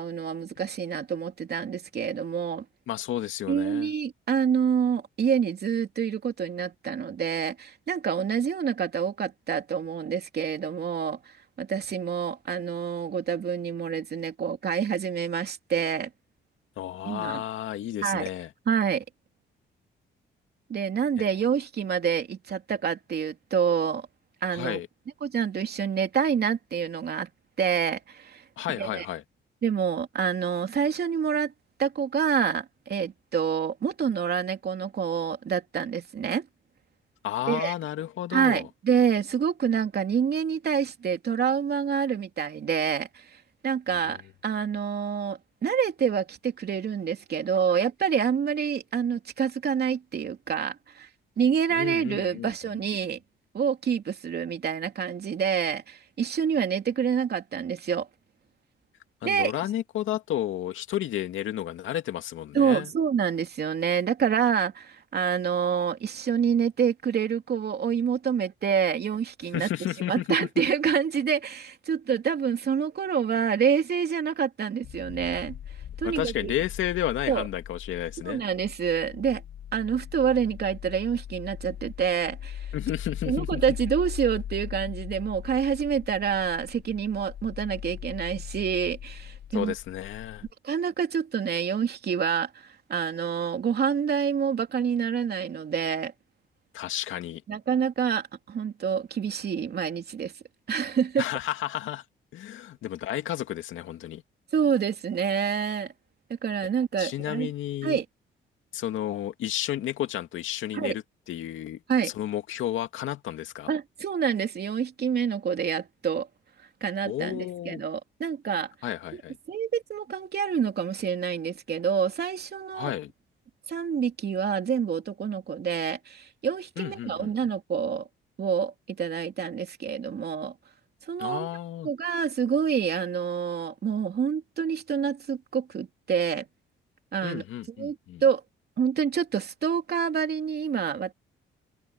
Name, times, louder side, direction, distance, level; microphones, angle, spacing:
voice 1, 0.0-2.6 3.5-11.2 11.6-16.1 17.0-17.4 18.0-18.3 18.7-19.0 20.7-24.1 24.4-24.8 25.2-27.3 27.6-28.4 28.7-29.0 29.6-31.5 31.8-36.4 37.5-37.7 38.3-43.2 43.6-51.1 51.4-53.2 53.5-58.1 59.2-59.5 62.5-69.7 70.1-75.5 76.0-76.5 77.3-77.4 78.2-79.4 79.7-82.7 83.3-89.7 90.6-96.1 97.5-100.3 100.7-101.2 104.5-105.9 106.4-107.5 107.8-108.0 110.7-110.9 111.9-112.1 113.7-116.3 116.8-118.7 119.1-119.2 119.5-122.9 123.7-128.1 128.4-130.5 131.1-131.5 131.8-136.4 137.1-137.4 137.8-138.0 138.2-138.4 138.8-141.1, right 7 dB, 55° right, 3.1 m, -27 dB
voice 2, 2.9-3.9 16.8-18.5 24.5-24.9 28.6-29.2 37.2-38.7 43.9-44.2 51.7-52.5 59.2-62.9 69.5-70.4 76.0-78.4 82.7-83.6 89.5-90.5 96.7-97.4 101.2-102.0 102.3-104.2 107.0-108.0 108.7-113.7 117.1-117.8 118.8-119.4 122.7-123.1 126.8-127.3 131.2-131.9 137.2-138.2, left 12 dB, 80° left, 2.4 m, -32 dB
sound 1, 74.8-90.5, left 9 dB, 65° left, 1.5 m, -39 dB
cardioid pair, 90°, 20 cm